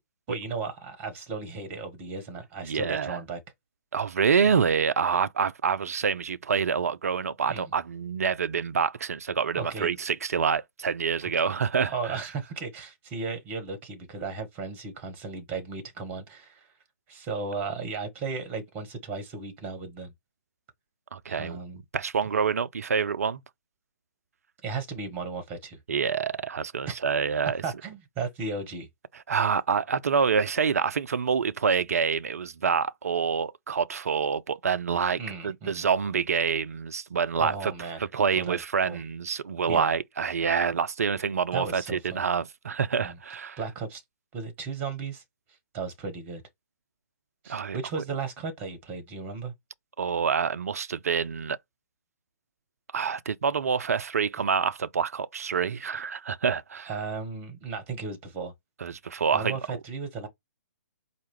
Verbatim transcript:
But you know what? I- I've slowly hated it over the years, and I, I still get Yeah. drawn back. Oh, really? Oh, I, I, I was the same as you. Played it a lot growing up, but I don't. Mm. I've never been back since I got rid of my Okay, three sixty like ten years okay. ago. Oh, okay. See, you're you're lucky because I have friends who constantly beg me to come on. So uh, yeah, I play it like once or twice a week now with them. Okay, Um, best one growing up. Your favorite one? it has to be Modern Warfare two. Yeah, I was gonna say. Yeah, it's. That's the O G. Uh, I, I don't know. I say that. I think for multiplayer game, it was that or COD four. But then, like the, the Mm-hmm. zombie games, when like for Oh man, for oh playing with that oh friends, were yeah, like, uh, yeah, that's the only thing Modern that was Warfare so two didn't fun. have. Mm. Black Ops, was it two zombies? That was pretty good. Which Oh, was the last card that you played? Do you remember? or uh, it must have been. Uh, did Modern Warfare three come out after Black Ops three? It Um, no, I think it was before. was before. I Modern think. Warfare three was the last.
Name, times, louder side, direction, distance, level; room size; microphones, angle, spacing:
voice 1, 0.3-3.4 4.4-4.6 7.5-7.7 9.6-9.9 11.2-11.4 11.9-16.7 17.1-20.1 21.3-21.8 24.6-25.8 26.9-27.0 27.6-28.9 35.2-35.9 37.4-38.0 38.3-39.0 39.7-39.9 41.5-42.2 43.0-43.2 43.6-44.0 44.3-45.2 45.7-46.4 47.4-49.5 56.9-58.5 59.3-60.3, right 4 dB, 20° right, 1.1 m, -35 dB
voice 2, 2.6-3.2 3.9-12.2 21.1-21.6 21.9-23.4 25.9-27.6 29.3-37.7 38.0-43.6 47.5-47.8 50.0-51.6 52.9-56.9 58.8-59.8, right 6 dB, 55° right, 0.4 m, -27 dB
4.5 x 2.4 x 3.2 m
figure-of-eight pair, 130°, 9 cm